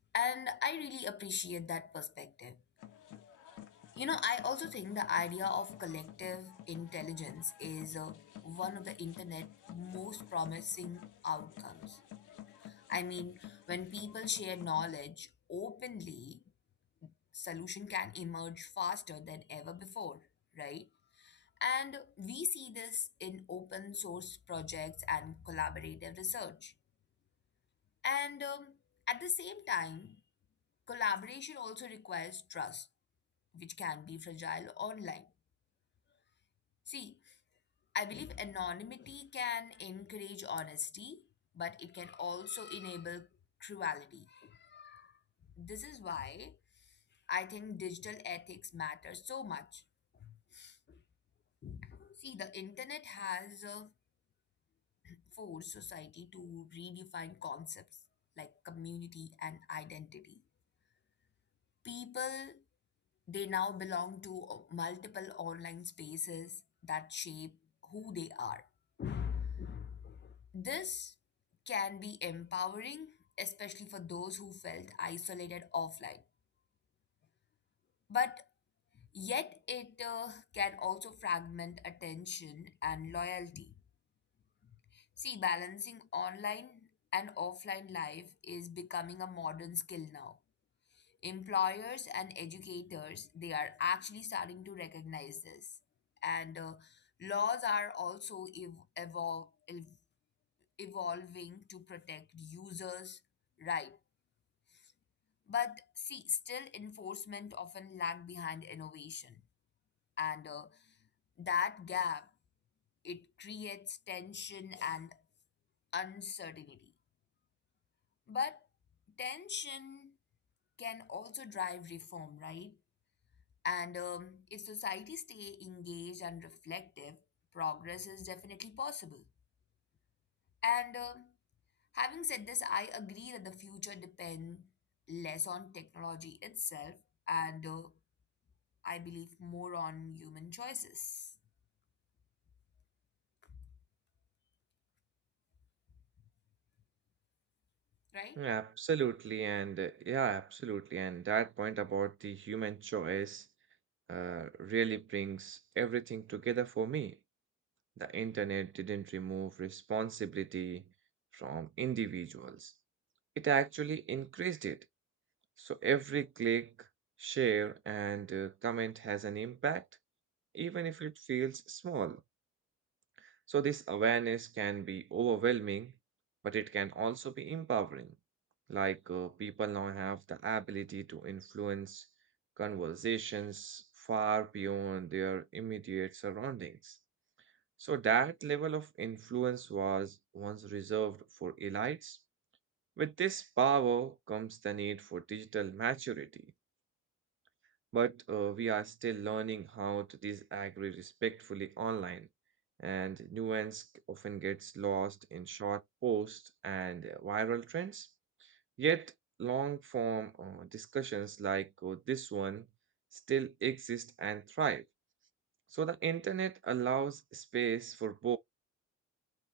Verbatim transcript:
And I really appreciate that perspective. You know, I also think the idea of collective intelligence is uh, one of the internet most promising outcomes. I mean, when people share knowledge openly, solution can emerge faster than ever before, right? And we see this in open source projects and collaborative research. And um, at the same time, collaboration also requires trust, which can be fragile online. See, I believe anonymity can encourage honesty, but it can also enable cruelty. This is why I think digital ethics matter so much. See, the internet has uh, forced society to redefine concepts like community and identity. People, they now belong to multiple online spaces that shape who they are. This can be empowering, especially for those who felt isolated offline. But yet, it uh, can also fragment attention and loyalty. See, balancing online and offline life is becoming a modern skill now. Employers and educators, they are actually starting to recognize this. And uh, laws are also ev- evol- ev- evolving to protect users' right. But see, still enforcement often lag behind innovation. And uh, that gap, it creates tension and uncertainty. But tension can also drive reform, right? And um, if society stay engaged and reflective, progress is definitely possible. And um, having said this, I agree that the future depends less on technology itself and uh, I believe more on human choices. Right? Absolutely, and uh, yeah, absolutely. And that point about the human choice uh, really brings everything together for me. The internet didn't remove responsibility from individuals, it actually increased it. So every click, share, and uh, comment has an impact, even if it feels small. So this awareness can be overwhelming, but it can also be empowering. Like uh, people now have the ability to influence conversations far beyond their immediate surroundings. So that level of influence was once reserved for elites. With this power comes the need for digital maturity. But uh, we are still learning how to disagree respectfully online, and nuance often gets lost in short posts and uh, viral trends. Yet, long form uh, discussions like uh, this one still exist and thrive. So, the internet allows space for both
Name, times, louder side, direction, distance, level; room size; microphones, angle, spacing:
voice 1, 0.1-2.6 4.0-12.0 12.6-16.4 17.0-20.3 20.5-20.9 21.2-26.7 28.0-28.8 29.1-30.2 30.9-32.9 33.5-35.3 36.9-37.3 37.9-41.2 41.5-43.3 43.6-45.1 45.6-46.6 47.3-49.8 50.2-50.8 51.6-53.9 55.0-57.8 58.4-60.4 61.8-62.6 63.3-67.6 67.8-68.7 69.0-71.1 71.7-76.2 78.1-78.4 79.1-83.7 84.9-90.4 91.2-95.7 96.2-100.0 100.8-103.2 103.6-104.0 105.5-109.4 110.2-110.8 111.4-112.3 113.0-115.2 115.9-116.9 118.3-118.7 119.2-120.1 120.8-122.8 123.6-127.2 127.5-129.2 130.6-131.3 131.9-134.7 135.1-137.0 137.3-137.9 138.8-141.3 148.1-148.4, left 7 dB, 35° left, 0.7 m, -39 dB
sound 1, 2.8-15.1, left 13 dB, 85° left, 1.0 m, -52 dB
voice 2, 148.4-153.5 154.1-157.2 158.0-160.8 161.3-162.7 163.4-164.8 165.6-166.7 167.2-169.8 170.5-172.2 173.2-175.9 176.4-178.1 178.7-182.1 182.6-187.0 187.8-192.2 193.0-196.3 197.9-202.3 202.8-208.1 208.8-209.1 209.4-212.6 213.3-214.8 215.7-218.4, right 7 dB, 40° right, 0.6 m, -35 dB
4.4 x 2.8 x 3.3 m
cardioid pair, 90°, 30 cm